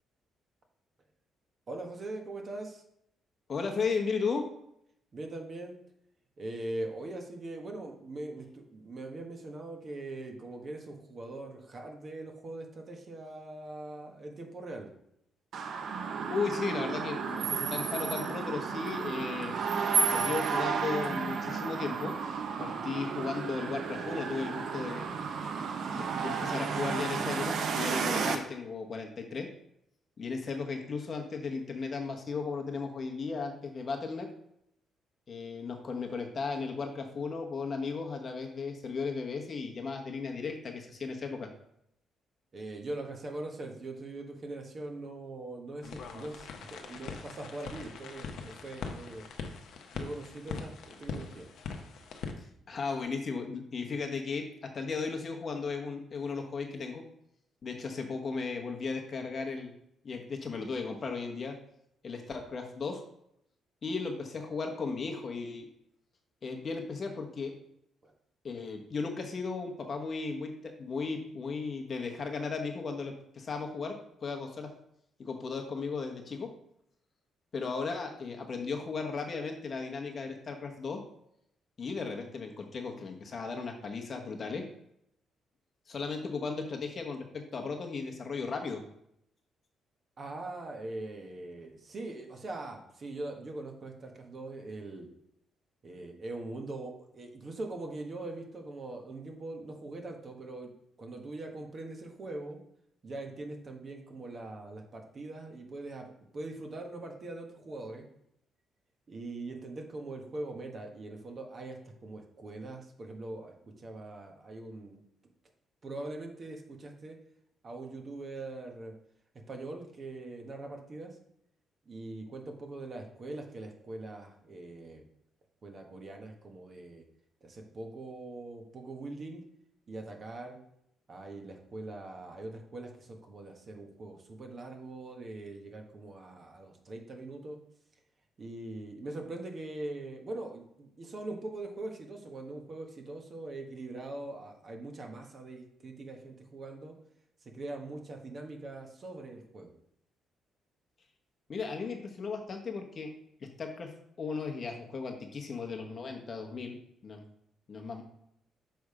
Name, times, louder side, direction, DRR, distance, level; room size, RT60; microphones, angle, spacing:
voice 1, 1.7-2.8 5.1-5.7 6.4-14.9 42.5-49.5 49.9-51.5 68.0-68.1 90.2-95.1 95.8-100.7 101.0-102.6 103.0-108.1 109.1-115.0 115.8-117.2 117.6-118.9 119.5-121.2 121.8-125.1 125.6-127.0 127.4-129.4 129.9-130.6 131.1-137.6 138.4-147.0 147.4-149.7, right 2 dB, 40° right, 2 dB, 1.2 m, -42 dB
voice 2, 3.5-4.5 16.3-19.6 20.1-22.1 22.6-25.1 25.9-29.5 30.2-34.3 35.3-41.5 52.4-57.0 57.6-59.7 60.0-61.5 62.0-63.0 63.8-65.6 66.4-67.5 68.4-74.0 74.2-74.7 75.2-76.5 77.5-81.0 81.8-84.6 85.9-88.8 151.5-153.1 153.6-153.9 154.2-156.8 157.0-157.2 157.7-158.0, left 4 dB, 45° left, 2 dB, 1.0 m, -36 dB
sound 1, 15.5-28.4, right 5 dB, 65° right, 0.7 m, -32 dB
sound 2, 45.8-52.3, left 5 dB, 75° left, 0.8 m, -42 dB
6.2 x 3.5 x 4.9 m, 0.75 s
cardioid pair, 90°, 0 cm